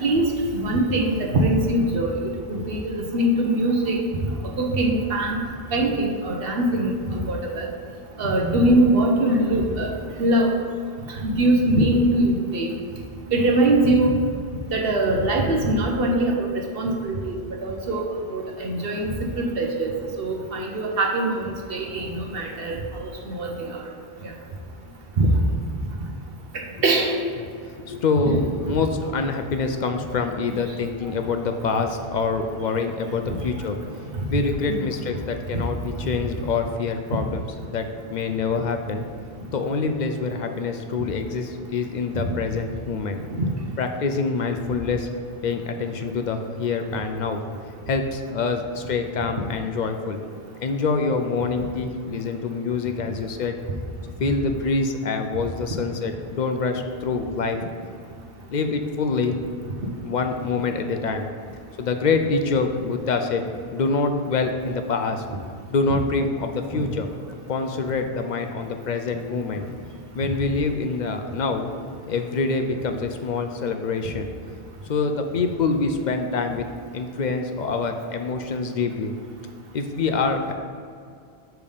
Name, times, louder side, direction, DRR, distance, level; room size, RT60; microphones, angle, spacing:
voice 1, 0.0-2.2 2.5-4.0 4.6-5.4 5.7-7.7 8.2-9.9 10.2-10.5 11.1-12.7 13.3-14.2 14.7-17.3 17.6-18.0 18.3-23.8 24.2-24.3 25.2-25.3 26.8-27.1 28.2-28.4 34.6-34.8 35.5-35.6 42.2-42.3 43.4-43.5 66.7-66.8, right 1 dB, 65° right, 0 dB, 0.9 m, -22 dB
voice 2, 27.5-33.8 34.3-39.1 39.5-43.2 43.8-45.1 45.4-47.4 47.9-50.2 50.6-53.6 54.2-57.6 58.5-59.3 60.0-61.3 61.8-63.4 63.7-65.2 65.7-67.1 67.5-69.6 70.1-71.7 72.1-74.3 74.9-76.7 76.9-79.1 79.7-80.5, left 4 dB, 55° left, 6 dB, 0.5 m, -25 dB
6.7 x 3.5 x 5.4 m, 2.3 s
omnidirectional pair, 1.1 m